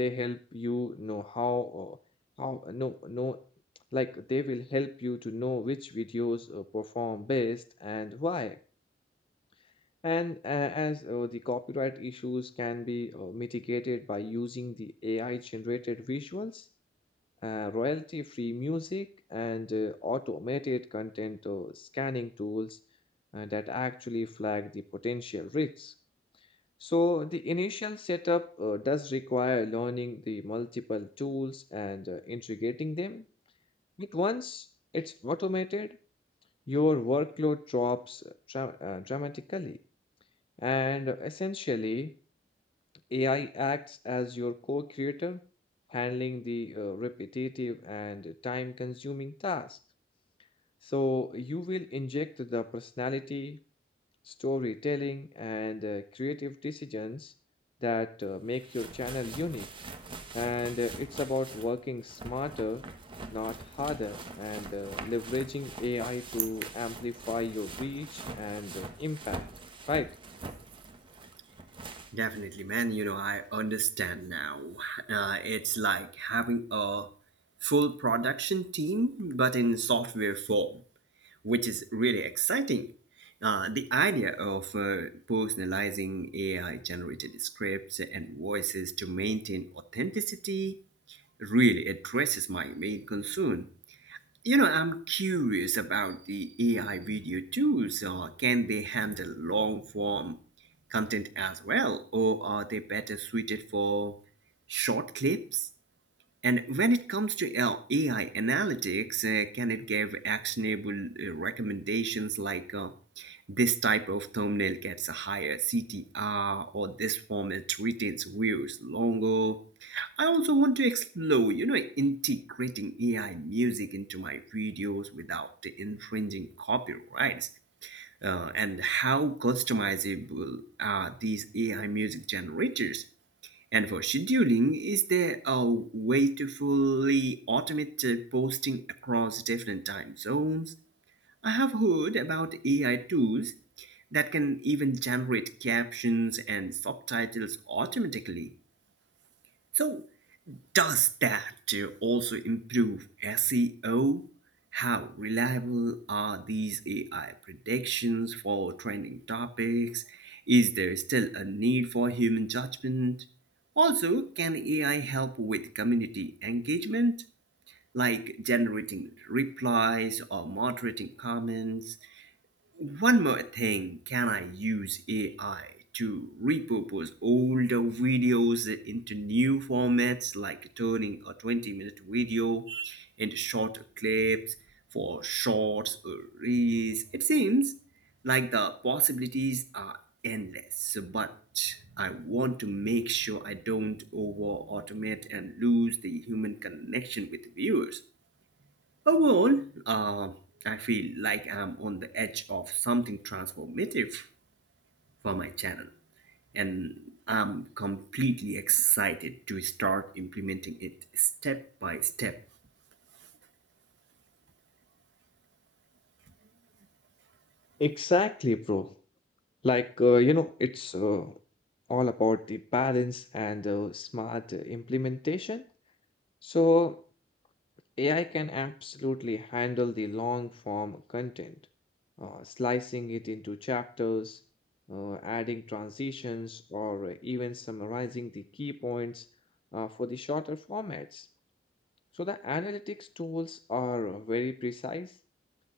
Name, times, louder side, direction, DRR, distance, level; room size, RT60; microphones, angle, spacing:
voice 1, 0.0-2.0 2.4-3.4 3.9-8.6 10.0-16.7 17.4-22.8 23.3-25.9 26.8-33.2 34.0-34.7 34.9-36.0 36.7-39.8 40.6-42.1 43.1-45.4 45.9-49.8 50.8-53.6 54.2-57.3 57.8-59.7 60.3-62.8 63.3-69.4 69.9-70.1 217.8-218.9 219.6-221.4 221.9-225.6 226.4-227.0 228.0-231.5 232.2-234.4 234.9-239.3 239.7-241.3 242.1-245.2, left 3 dB, 30° left, 13 dB, 0.5 m, -32 dB
sound 1, 58.2-58.3 58.5-72.6 73.0-73.1 73.8-73.9, right 3 dB, 30° right, 1.5 m, -44 dB
voice 2, 72.1-77.1 77.6-80.8 81.4-82.9 83.2-90.7 91.4-93.7 94.1-94.2 94.4-100.4 100.9-104.2 104.7-105.7 106.4-127.5 127.8-133.0 133.7-140.7 141.4-143.5 143.8-148.5 149.7-150.0 150.5-154.3 154.7-163.2 163.8-167.2 167.9-172.3 172.7-184.4 184.9-187.7 188.2-190.0 190.2-198.0 199.1-200.3 200.6-204.3 205.2-205.9 206.5-206.9 207.3-212.3, right 3 dB, 90° right, 13 dB, 1.3 m, -29 dB
13.0 x 12.5 x 4.1 m, 0.38 s
head